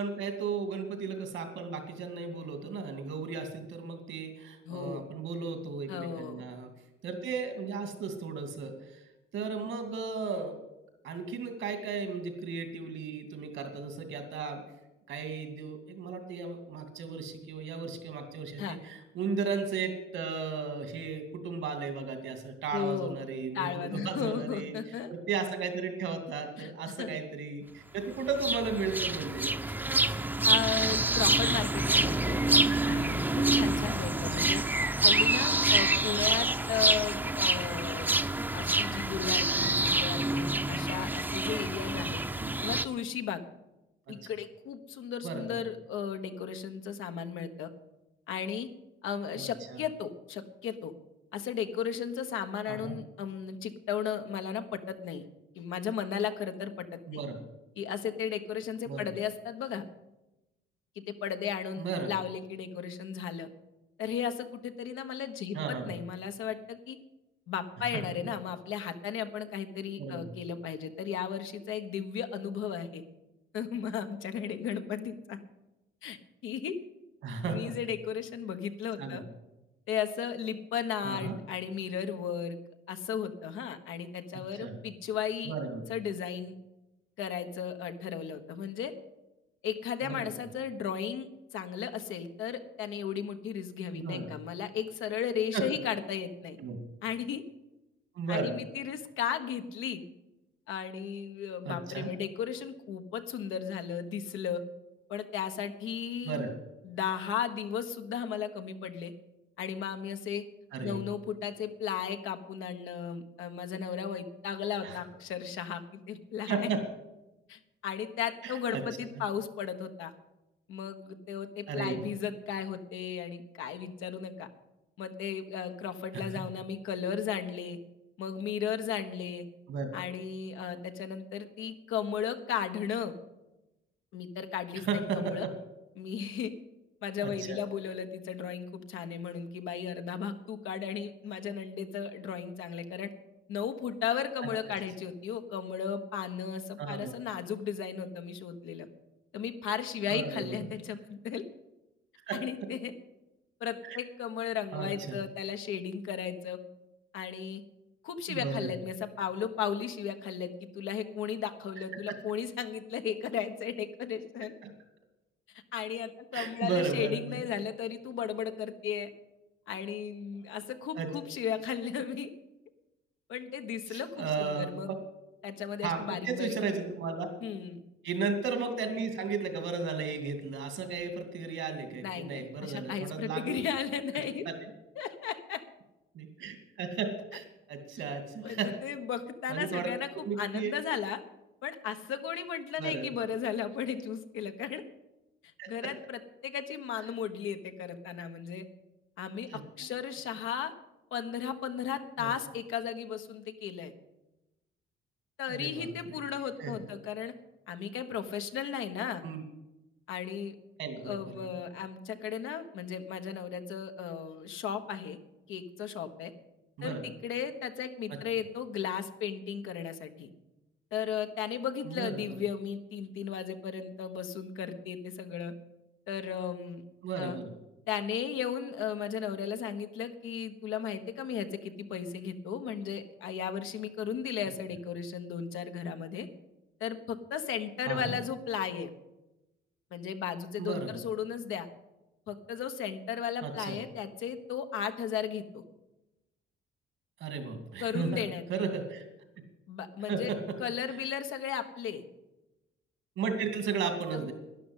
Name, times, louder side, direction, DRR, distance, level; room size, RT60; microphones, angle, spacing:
voice 1, 0.0-6.7 7.0-9.0 9.3-10.6 11.0-14.6 15.1-24.7 25.1-30.3 34.4-34.5 39.6-39.8 42.4-42.5 44.1-44.2 45.2-45.6 49.4-49.8 52.7-53.0 57.1-57.4 58.8-59.0 61.8-62.1 65.5-65.9 67.9-68.0 70.0-70.3 77.2-77.7 79.0-79.2 81.0-81.4 84.6-84.8 85.4-85.9 90.0-90.3 93.9-94.3 95.5-95.6 96.6-96.8 98.2-98.5 101.7-102.1 106.2-106.5 110.7-111.0 114.8-115.0 116.5-116.8 118.4-118.8 121.7-122.1 126.1-126.4 129.7-129.9 134.7-135.5 137.2-137.6 146.8-147.1 150.1-150.7 152.3-152.4 153.8-154.0 154.7-155.2 158.3-158.7 162.1-162.2 164.6-164.7 166.3-167.3 170.9-171.1 173.9-174.9 175.8-177.3 178.0-183.6 184.5-184.7 186.1-188.7 189.5-189.9 190.2-190.7 192.8-193.1 195.6-195.9 199.5-199.6 202.2-202.3 205.5-206.2 206.6-206.9 209.2-209.4 210.8-211.5 216.8-217.0 218.1-218.2 221.8-222.3 227.0-227.5 237.9-238.2 240.6-240.9 243.4-243.8 247.2-248.2 248.5-249.0 250.1-250.6 253.2-254.3, right 5 dB, 80° right, 7 dB, 2.6 m, -35 dB
voice 2, 4.6-5.0 5.9-6.5 18.6-18.8 22.7-23.1 23.5-25.1 26.6-27.1 30.4-32.4 32.8-34.6 35.0-38.2 38.5-42.2 42.6-43.4 44.1-47.7 48.3-48.7 49.0-50.9 51.3-55.2 55.5-57.2 57.8-59.9 61.0-63.5 64.0-67.0 67.5-73.0 73.5-75.4 76.0-76.8 77.5-79.2 79.9-82.6 82.9-85.5 85.9-86.5 87.2-88.9 89.6-96.6 97.0-97.4 98.3-100.0 100.7-104.6 105.1-106.4 106.8-109.1 109.6-110.4 110.8-116.8 117.5-120.1 120.7-124.5 125.0-127.8 128.2-129.5 129.9-133.2 134.1-135.5 136.0-136.5 137.0-143.1 143.5-148.9 149.3-151.4 152.3-152.9 153.6-156.6 157.1-157.6 158.0-164.5 165.7-169.1 169.7-172.3 173.3-174.9 175.4-176.5 177.4-177.8 182.0-184.4 185.0-185.6 188.4-190.1 190.4-191.2 191.6-194.8 195.7-198.6 199.2-200.7 201.1-203.9 205.4-207.3 207.7-209.2 210.1-210.5 211.0-215.2 215.5-216.3 216.8-220.3 220.9-225.5 226.1-226.8 227.2-227.4 227.9-236.3 236.8-238.9 239.9-241.7 242.3-245.6 247.8-248.4 249.7-250.3 250.6-252.0 254.1-254.3, left 8 dB, 90° left, 7 dB, 1.3 m, -35 dB
sound 1, 28.4-42.8, right 2 dB, 10° right, 0.7 m, -27 dB
12.0 x 11.0 x 8.2 m, 0.97 s
cardioid pair, 90°, 20 cm